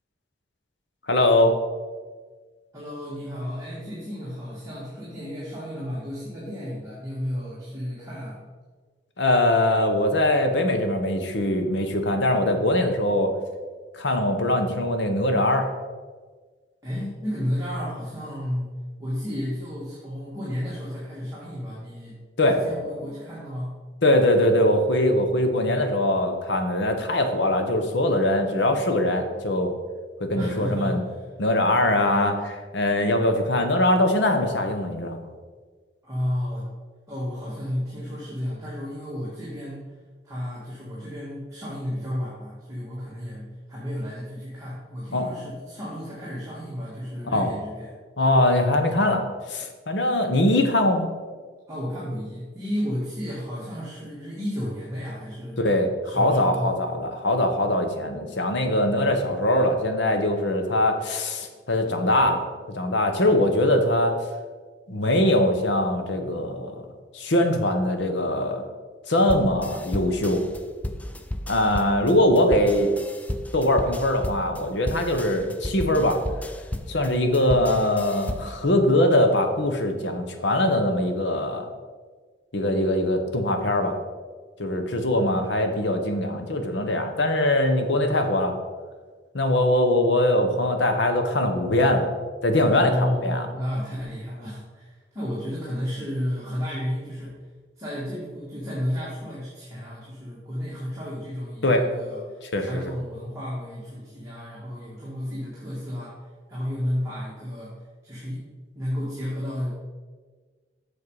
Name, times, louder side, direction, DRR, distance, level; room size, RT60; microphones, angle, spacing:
voice 1, 1.1-1.5 9.2-13.3 13.9-15.7 22.4-22.6 24.0-29.7 30.2-31.0 31.4-35.2 45.1-45.3 47.3-47.5 48.2-49.2 49.5-51.1 55.6-62.4 62.7-64.1 64.9-66.8 67.1-68.6 69.1-70.4 71.5-72.9 73.5-76.2 76.9-81.6 82.5-84.0 84.6-88.6 89.3-92.1 92.4-93.4 101.6-101.8 102.4-102.8, left 1 dB, 75° left, 6 dB, 1.0 m, -22 dB
voice 2, 2.7-8.4 16.8-18.7 19.0-22.2 22.5-23.8 30.3-31.2 36.0-36.7 37.1-40.0 40.2-47.9 51.7-55.6 56.0-56.7 77.4-77.7 92.7-97.4 97.8-107.7 108.0-108.4 108.7-109.8, equal, 15° right, -8 dB, 1.9 m, -32 dB
sound 1, 69.2-78.6, left 1 dB, 10° left, 0.3 m, -34 dB
7.5 x 6.5 x 4.8 m, 1.5 s
head